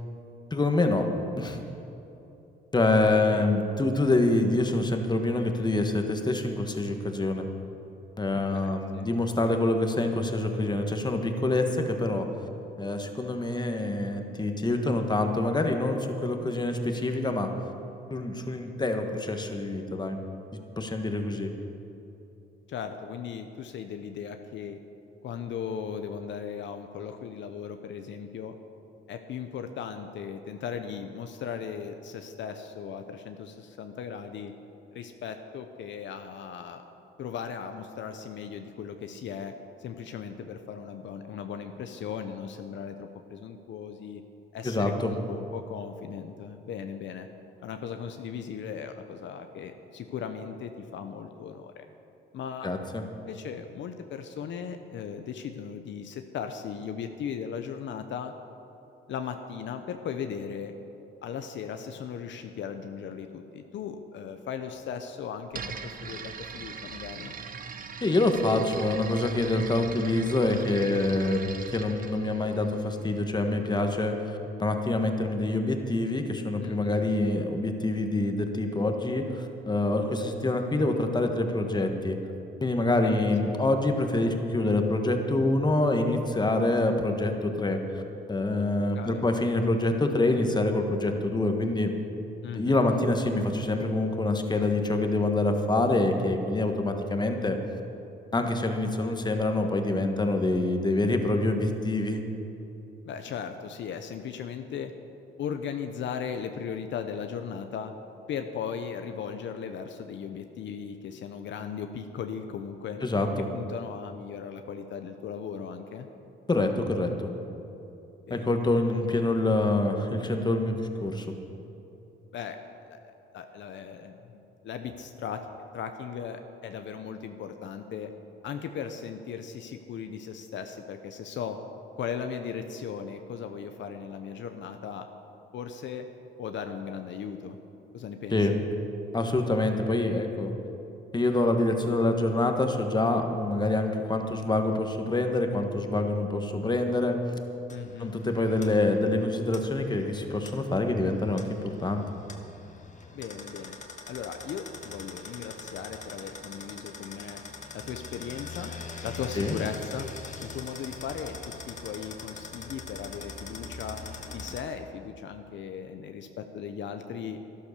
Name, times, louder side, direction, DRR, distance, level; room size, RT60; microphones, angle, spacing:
voice 1, 0.5-1.1 1.4-1.6 2.7-7.5 8.2-12.3 12.8-17.5 18.1-20.2 20.8-21.5 44.6-45.1 52.6-53.0 68.0-82.2 82.6-88.0 88.3-91.9 92.5-97.6 98.3-102.2 113.0-113.5 116.5-117.3 118.3-121.3 138.3-138.5 139.1-140.5 141.1-147.2 148.0-152.0 159.3-159.5, left 2 dB, 20° left, 5 dB, 1.5 m, -26 dB
voice 2, 8.5-9.1 22.7-24.8 25.2-28.5 29.1-34.5 34.9-36.8 37.2-39.5 39.8-44.2 44.5-47.3 47.6-51.9 52.3-52.7 53.2-58.3 59.1-60.7 61.2-67.3 76.6-77.0 83.0-83.6 88.9-89.3 92.4-92.9 103.0-104.9 105.4-107.9 108.3-113.0 113.5-116.1 118.3-118.6 122.3-122.6 122.9-123.0 123.3-125.4 125.7-128.1 128.4-131.6 132.0-135.1 135.5-136.1 136.4-137.6 137.9-138.4 147.7-148.1 153.1-153.8 154.1-157.4 157.7-158.8 159.0-160.1 160.4-161.4 161.7-164.0 164.3-167.4, left 7 dB, 70° left, 7 dB, 0.8 m, -37 dB
sound 1, 65.5-73.3, right 5 dB, 45° right, 0.9 m, -41 dB
sound 2, 147.7-164.6, left 5 dB, 40° left, 1.3 m, -43 dB
12.5 x 11.5 x 6.7 m, 2.9 s
cardioid pair, 90°, 20 cm